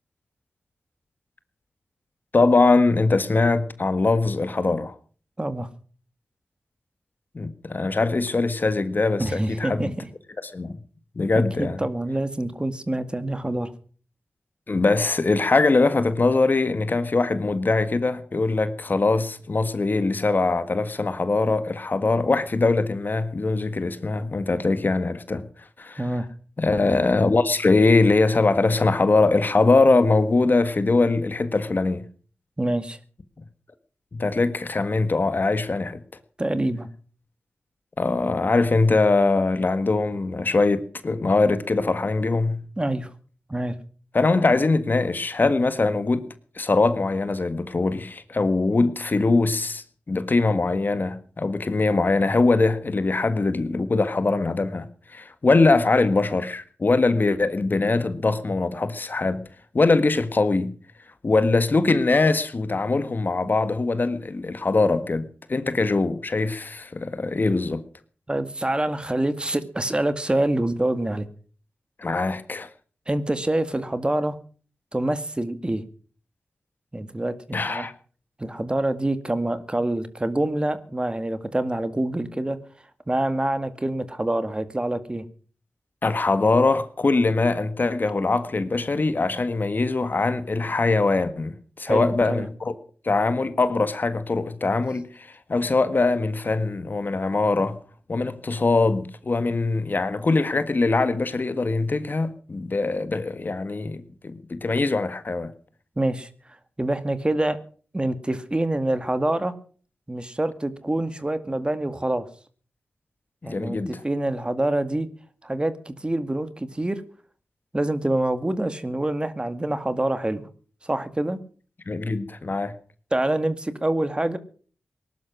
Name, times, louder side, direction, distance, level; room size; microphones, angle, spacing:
voice 1, 2.3-4.9 7.3-9.9 10.4-10.8 11.1-11.8 14.7-25.5 25.8-26.0 26.6-32.0 34.1-36.0 38.0-42.6 44.1-46.3 46.5-59.5 59.7-60.7 61.2-67.8 72.0-72.7 77.5-77.9 86.0-92.7 93.0-97.8 98.1-105.5 113.4-114.0 121.9-122.7, left 3 dB, 50° left, 1.6 m, -22 dB
voice 2, 5.4-5.7 9.2-10.1 11.6-13.7 26.0-26.3 32.6-33.0 36.4-36.9 42.8-43.1 43.5-43.8 68.3-71.3 73.1-74.4 74.9-75.8 76.9-77.9 78.4-82.6 83.1-85.2 91.9-92.5 106.0-106.3 106.8-107.6 107.9-109.5 110.1-112.3 113.4-115.1 115.4-117.0 117.7-120.5 120.8-121.4 123.1-124.4, right 1 dB, 25° right, 2.0 m, -26 dB
19.0 x 11.5 x 6.2 m
cardioid pair, 45°, 4 cm